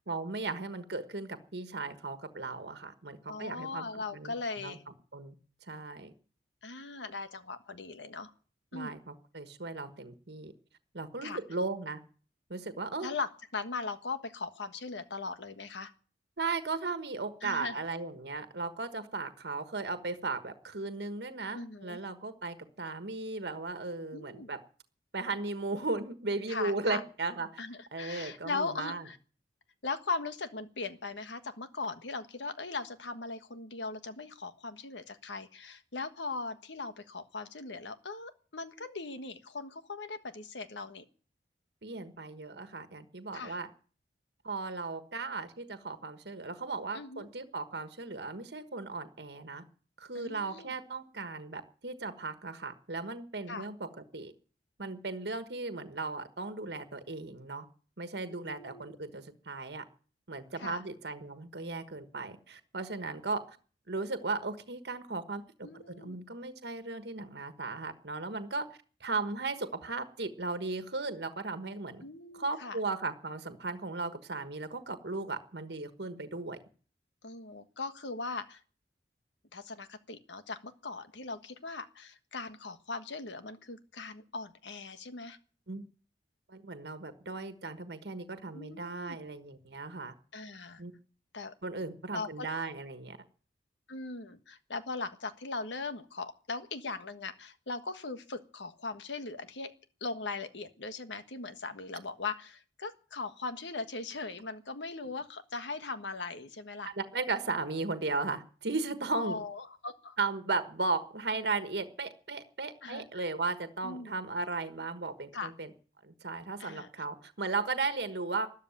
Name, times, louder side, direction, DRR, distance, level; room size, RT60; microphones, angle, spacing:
voice 1, 0.1-4.3 4.6-4.8 5.1-5.3 5.7-6.1 8.7-10.5 10.9-12.0 12.5-13.1 16.4-24.6 25.1-27.5 27.9-29.0 41.8-43.7 44.4-49.6 50.0-53.9 54.1-54.3 54.8-57.6 58.0-59.8 60.3-63.4 63.9-68.7 69.0-72.0 72.3-76.6 85.7-85.9 86.5-90.1 90.8-90.9 91.6-93.2 106.8-109.4 110.2-115.7 116.0-118.5, right 3 dB, 65° right, 10 dB, 1.4 m, -36 dB
voice 2, 3.3-4.8 6.6-8.3 8.7-9.0 11.2-11.4 13.0-15.9 17.4-17.8 21.5-22.0 24.1-24.5 26.5-27.0 27.6-29.2 29.8-41.0 43.3-43.6 46.9-47.3 50.1-50.7 53.5-53.7 58.4-59.0 60.6-60.8 65.6-66.2 72.0-72.8 77.2-78.6 79.5-85.4 88.5-89.2 90.3-90.8 91.3-91.5 92.1-92.5 93.9-99.7 100.0-106.9 109.2-110.2 112.8-113.2 113.8-114.1 115.3-115.5 116.6-116.9, left 3 dB, 85° left, 10 dB, 1.4 m, -39 dB
13.0 x 12.0 x 9.1 m, 0.42 s
head